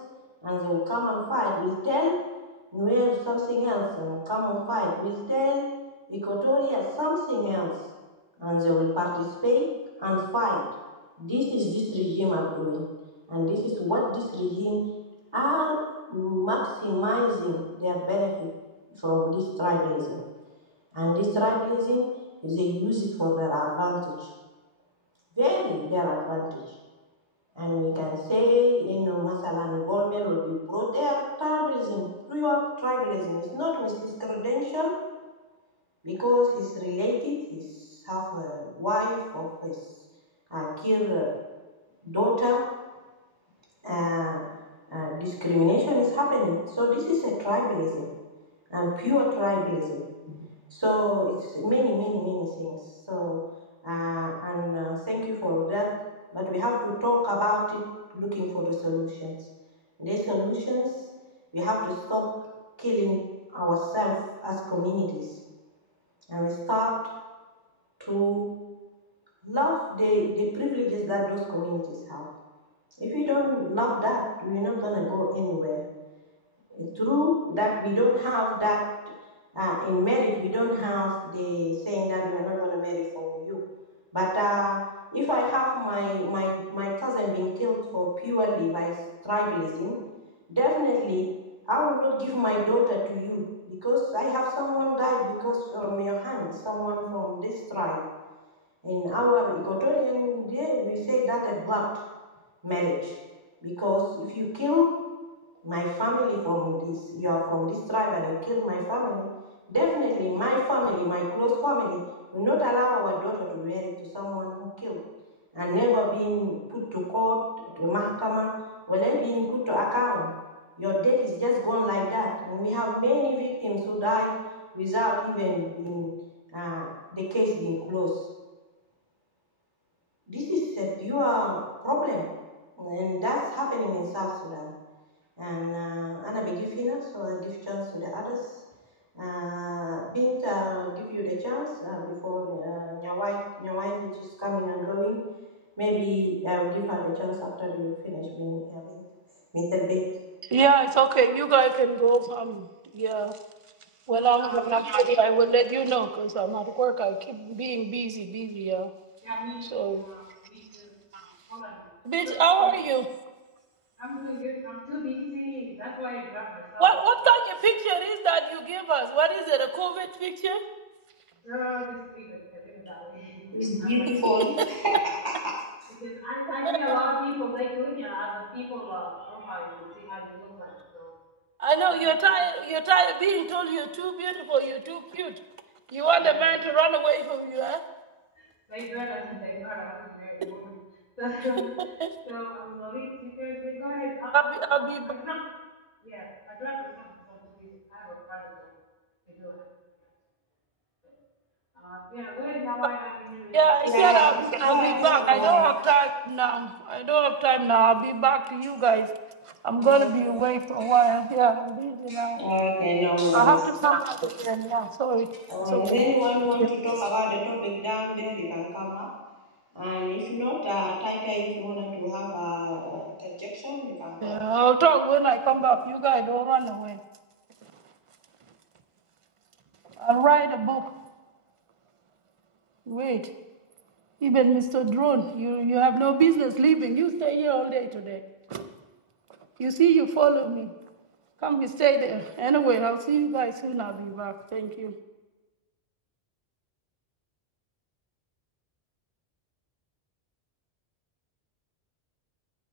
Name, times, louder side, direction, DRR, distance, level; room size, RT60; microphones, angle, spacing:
voice 1, 0.4-2.1 2.7-5.6 6.1-7.7 8.4-9.6 10.0-10.6 11.2-12.8 13.3-14.8 15.3-15.8 16.1-18.5 19.0-20.2 20.9-22.1 22.4-24.3 25.4-26.7 27.5-34.9 36.0-37.6 38.0-39.8 40.5-41.3 42.0-42.6 43.8-44.4 44.9-48.1 48.7-50.4 50.7-52.8 53.1-53.4 53.8-55.9 56.3-57.8 58.1-59.3 60.0-60.9 61.5-62.2 62.8-63.2 63.5-64.1 64.4-65.3 66.3-66.9 68.0-68.5 69.4-72.2 73.0-75.8 76.7-78.8 79.5-83.6 84.1-88.9 89.2-89.9 90.5-91.2 91.7-98.0 98.8-101.8 102.6-103.2 103.6-104.9 105.6-109.3 109.7-112.0 112.3-115.0 115.5-117.4 117.8-118.5 118.9-120.3 120.8-124.3 124.7-126.1 126.5-128.2 130.3-132.2 132.8-134.7 135.4-138.4 139.1-145.2 145.8-149.0 149.5-150.0 173.5-175.0 175.2-175.5 203.8-205.6 209.8-210.3 210.8-210.9 212.1-213.6 215.5-219.1 219.7-224.5, left 1 dB, 25° right, -3 dB, 3.0 m, -27 dB
voice 2, 150.5-152.7 152.9-153.3 154.1-158.9 159.7-160.0 161.1-161.2 162.1-163.1 166.8-170.6 181.6-185.3 185.9-187.8 192.0-192.1 194.3-195.1 203.5-209.1 209.6-212.4 213.3-215.3 215.7-216.0 216.6-216.7 224.2-227.0 230.0-230.8 232.9-233.2 234.2-238.2 238.5-238.7 239.6-240.7 241.4-244.9, right 6 dB, 50° right, 10 dB, 0.4 m, -23 dB
voice 3, 154.1-154.8 159.2-159.7 159.9-161.9 162.2-162.7 164.0-166.9 171.4-173.4 173.8-174.1 175.9-181.1 181.7-182.0 182.3-182.4 186.2-186.5 188.4-190.8 191.2-191.7 192.2-194.7 195.0-195.4 196.0-198.7 199.3-199.5 201.7-203.6 203.9-204.4, left 1 dB, 35° left, -12 dB, 4.0 m, -35 dB
15.5 x 5.8 x 4.3 m, 1.2 s
omnidirectional pair, 1.1 m